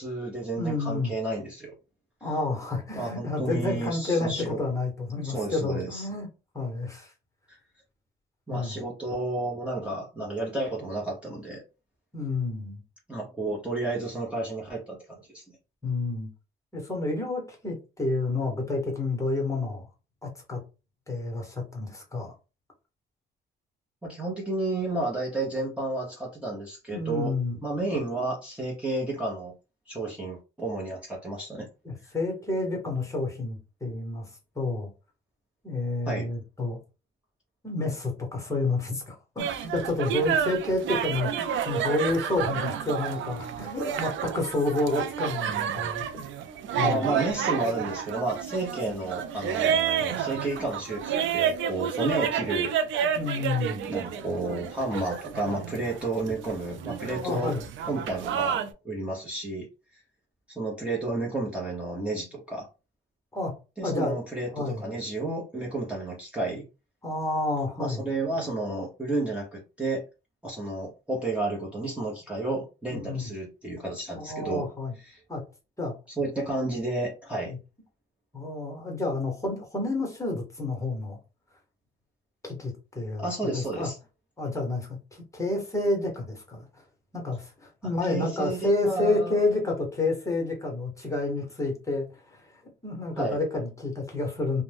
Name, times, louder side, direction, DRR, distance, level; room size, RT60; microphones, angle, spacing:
voice 1, 0.0-1.7 3.0-4.6 5.2-6.1 7.5-7.6 8.5-11.6 13.1-15.4 24.0-27.3 27.6-29.5 29.9-31.7 36.1-36.3 40.9-41.0 46.8-52.7 53.9-57.5 57.9-59.7 60.5-62.7 63.8-66.6 67.8-70.0 70.4-74.7 75.0-75.2 76.2-77.5 83.2-84.0 88.1-89.4 93.2-93.4, right 2 dB, 5° right, -4 dB, 0.9 m, -31 dB
voice 2, 0.6-1.1 2.2-6.3 6.5-7.1 8.5-8.8 12.1-12.8 15.8-16.3 16.7-19.9 20.2-20.6 21.1-22.3 26.9-27.6 31.8-34.9 35.6-36.8 37.6-46.2 46.8-47.1 53.1-53.8 57.2-57.6 63.3-63.5 63.8-64.1 64.5-64.8 67.0-68.0 72.9-73.2 74.1-75.0 75.3-75.4 75.8-76.0 77.4-77.6 78.3-81.2 82.4-83.9 84.4-86.8 87.1-94.6, left 2 dB, 15° left, 2 dB, 1.2 m, -29 dB
sound 1, 39.4-58.7, right 8 dB, 75° right, 0.4 m, -30 dB
2.4 x 2.2 x 3.3 m, 0.31 s
cardioid pair, 90°, 20 cm